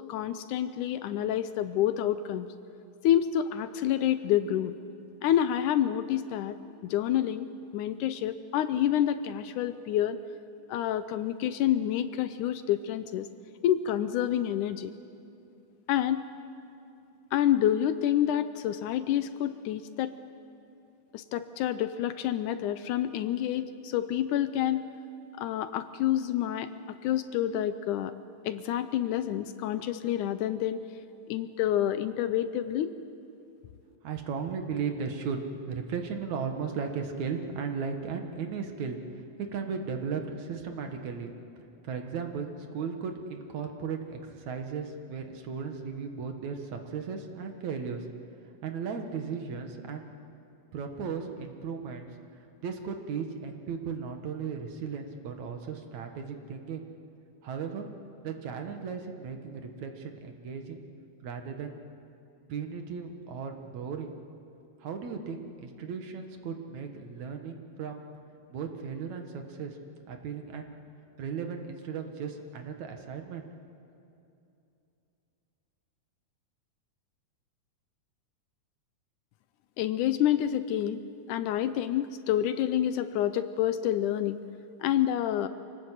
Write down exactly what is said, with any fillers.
constantly analyze the both outcomes seems to accelerate their growth. And I have noticed that journaling, mentorship, or even the casual peer uh, communication make a huge differences in conserving energy. And and do you think that societies could teach that structured reflection method from young age so people can uh, accuse my accuse to like uh, exacting lessons consciously rather than inter intuitively? I strongly believe they should. Reflection is almost like a skill, and like an any skill, it can be developed systematically. For example, school could incorporate exercises where students review both their successes and failures, analyze decisions, and propose improvements. This could teach young people not only resilience but also strategic thinking. However, the challenge lies in making reflection engaging rather than punitive or boring. How do you think institutions could make learning from both failure and success appealing and relevant instead of just another assignment? Engagement is a key, and I think storytelling is a project based learning and uh,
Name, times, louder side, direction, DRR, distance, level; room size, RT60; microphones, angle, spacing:
voice 1, 0.1-2.5 3.0-4.7 5.2-6.6 6.8-10.2 10.7-13.3 13.6-14.9 15.9-16.2 17.3-20.1 21.1-24.9 25.4-26.7 27.0-28.1 28.5-30.8 31.3-32.9 79.8-81.0 81.3-84.4 84.8-85.5, left 11 dB, 75° left, 11 dB, 2.0 m, -28 dB
voice 2, 34.0-41.3 41.8-48.1 48.6-50.1 50.7-52.1 52.6-56.9 57.4-57.9 58.2-60.8 61.2-61.8 62.5-64.1 64.8-68.0 68.5-69.8 70.1-70.8 71.2-73.5, right 6 dB, 65° right, 5 dB, 2.6 m, -36 dB
26.5 x 18.5 x 8.2 m, 2.7 s
omnidirectional pair, 3.8 m